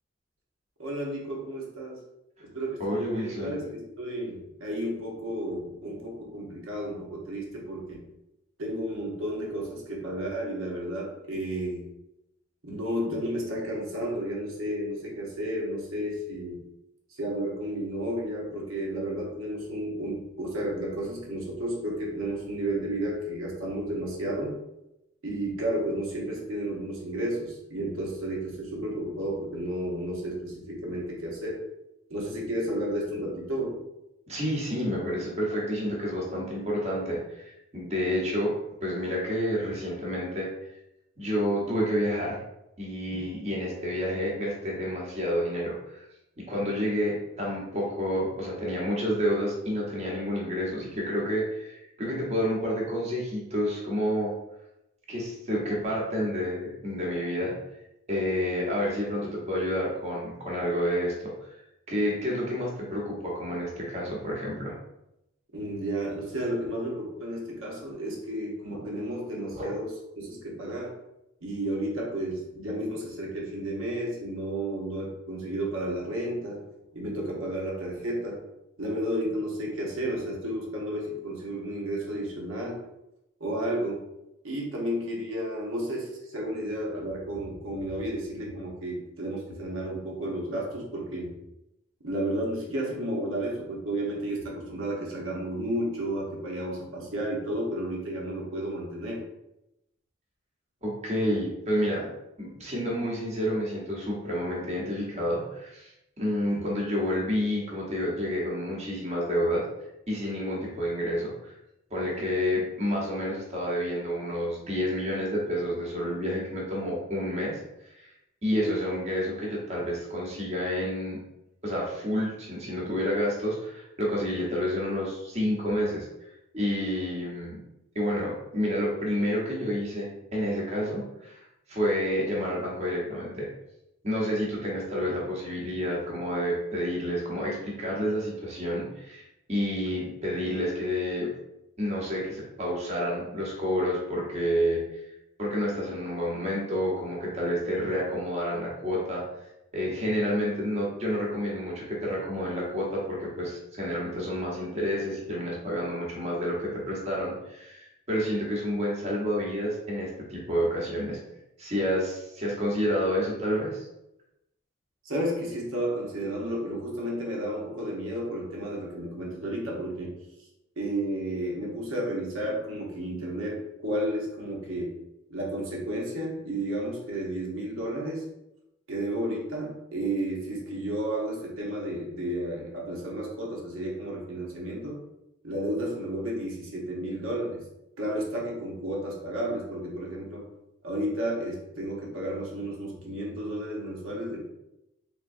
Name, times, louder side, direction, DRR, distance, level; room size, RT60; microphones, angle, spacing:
voice 1, 0.8-2.0 2.4-8.1 8.6-11.9 12.6-16.7 17.2-24.6 25.2-31.6 32.1-33.8 35.2-35.4 43.1-43.3 65.5-70.9 71.4-76.6 76.9-78.4 78.8-82.8 83.4-84.0 84.4-91.4 92.0-99.2 106.5-106.7 118.5-118.8 165.0-170.2 170.8-174.9 175.3-178.2 178.9-185.0 185.4-187.6 188.0-190.4 190.8-194.5, right 1 dB, 70° right, -2 dB, 1.0 m, -32 dB
voice 2, 2.8-3.6 34.3-38.5 38.8-40.5 41.2-42.4 42.8-46.0 46.4-54.3 55.1-57.5 58.1-61.6 61.9-64.7 69.5-69.6 100.8-102.1 102.4-109.6 110.1-111.5 111.9-118.1 118.4-121.2 121.6-127.6 127.9-133.5 134.0-141.3 141.8-145.1 145.4-149.2 149.7-161.2 161.6-163.9, equal, 30° right, -4 dB, 1.0 m, -29 dB
3.7 x 3.5 x 2.6 m, 0.87 s
head